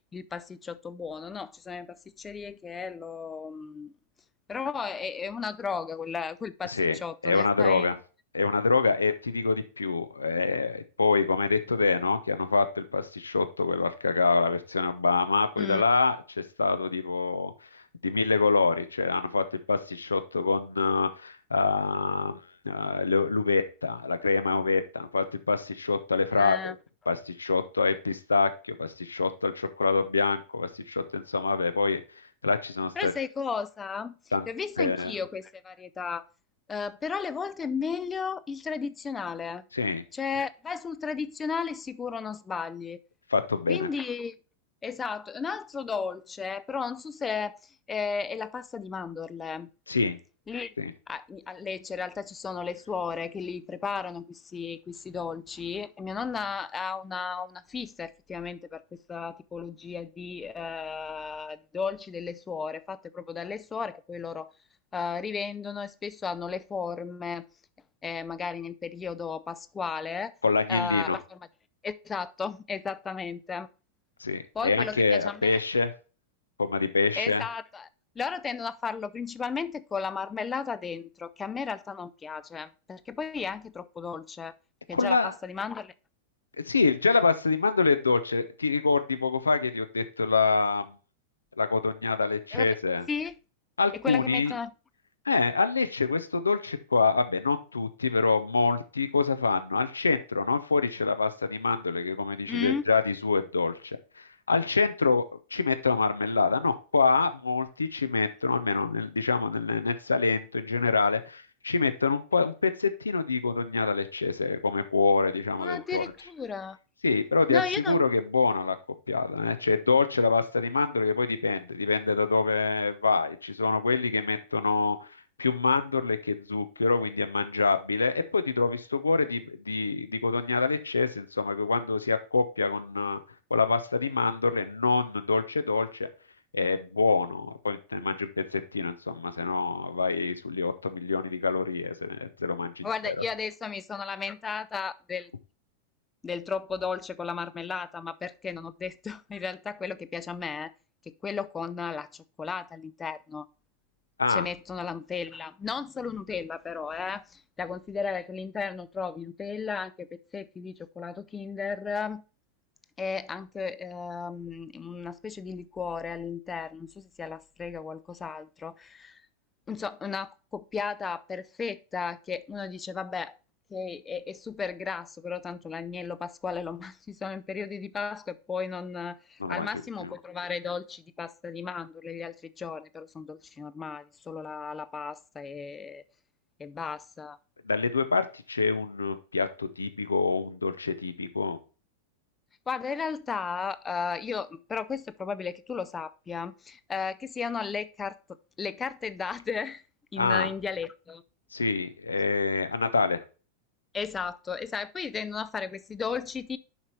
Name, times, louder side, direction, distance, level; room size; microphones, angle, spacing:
voice 1, 0.1-3.9 4.5-7.9 15.6-15.8 26.3-26.7 33.0-34.2 34.5-36.3 36.7-39.6 40.1-43.0 43.7-44.3 44.8-47.6 47.9-49.7 50.5-50.7 51.1-64.5 64.9-67.5 68.0-70.3 70.7-71.4 71.8-73.7 74.5-75.6 77.2-77.9 78.2-84.6 84.9-85.9 92.5-92.7 93.1-93.3 93.9-94.7 102.5-102.8 115.6-116.8 117.5-118.0 142.8-145.3 146.2-150.7 151.1-153.5 154.3-160.1 160.3-162.2 163.0-169.2 169.7-173.4 173.7-186.0 186.6-187.4 192.7-198.2 198.6-199.8 200.1-201.2 203.9-206.6, left 5 dB, 20° left, 0.5 m, -34 dB
voice 2, 6.6-7.0 7.2-7.9 8.3-22.4 22.6-26.7 27.1-32.0 32.4-33.1 34.3-34.4 34.8-35.1 39.7-40.0 43.3-43.9 49.9-50.2 50.8-50.9 70.4-71.2 74.2-75.9 76.6-77.4 84.9-85.3 86.7-90.9 91.6-93.0 93.8-94.5 95.3-105.3 105.5-116.0 117.0-118.8 119.1-125.1 125.4-133.2 133.5-136.0 136.5-143.1 154.2-154.5 179.4-179.7 180.0-180.1 187.6-191.6 200.2-200.5 201.5-203.2, left 4 dB, 75° left, 0.7 m, -26 dB
7.1 x 5.5 x 4.3 m
figure-of-eight pair, 90°, 0 cm